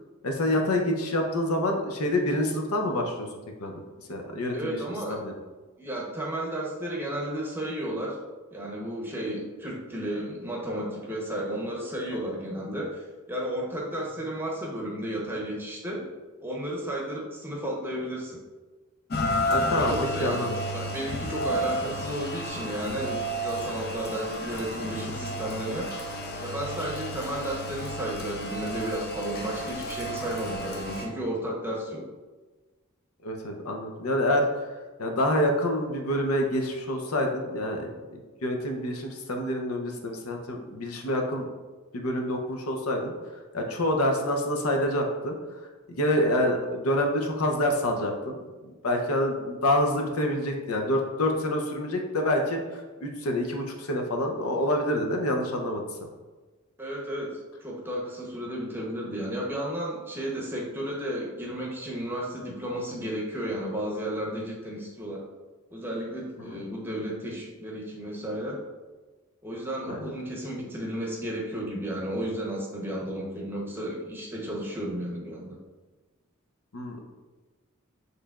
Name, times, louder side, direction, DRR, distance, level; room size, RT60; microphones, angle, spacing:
voice 1, 0.2-3.3 3.6-3.7 4.1-4.8 5.1-5.3 19.5-20.5 33.2-34.7 35.0-41.5 41.9-43.1 43.5-45.4 45.9-48.4 48.6-55.8 66.4-66.5 69.9-70.1 76.7-77.0, left 1 dB, 80° left, 2 dB, 0.7 m, -27 dB
voice 2, 4.5-5.2 5.8-8.2 8.5-16.1 16.4-18.4 19.6-26.1 26.4-32.1 56.8-65.2 65.7-68.6 69.4-75.6, right 1 dB, 10° right, -3 dB, 0.8 m, -33 dB
Rain, 19.1-31.1, equal, 45° left, 0.6 m, -32 dB
6.6 x 3.2 x 2.4 m, 1.3 s
head